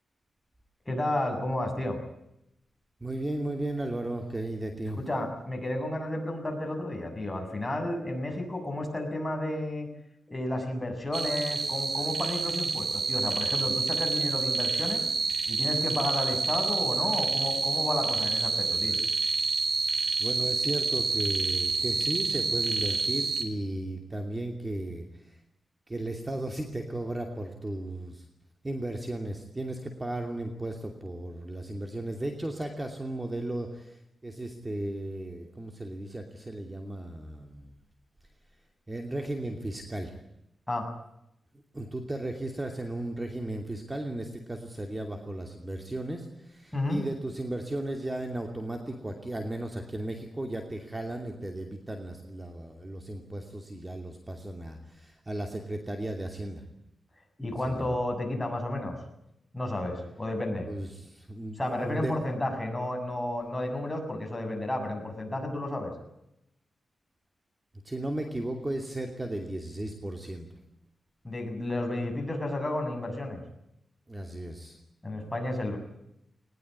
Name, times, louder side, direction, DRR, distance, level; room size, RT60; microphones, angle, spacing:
voice 1, 0.9-2.0 5.1-9.9 10.3-15.0 15.5-19.0 40.7-40.9 46.7-47.0 57.4-59.0 59.5-60.7 61.6-65.9 71.2-73.4 75.0-75.8, left 1 dB, 15° left, 2 dB, 7.4 m, -32 dB
voice 2, 3.0-5.0 20.2-25.4 25.9-28.3 28.6-37.7 38.9-40.1 41.7-56.6 57.6-57.9 60.7-62.1 67.8-70.5 74.1-74.8, right 1 dB, 20° right, 4 dB, 2.8 m, -35 dB
sound 1, 11.1-23.4, right 4 dB, 50° right, 3.9 m, -28 dB
20.5 x 20.0 x 9.7 m, 0.82 s
wide cardioid pair, 115°, 0 cm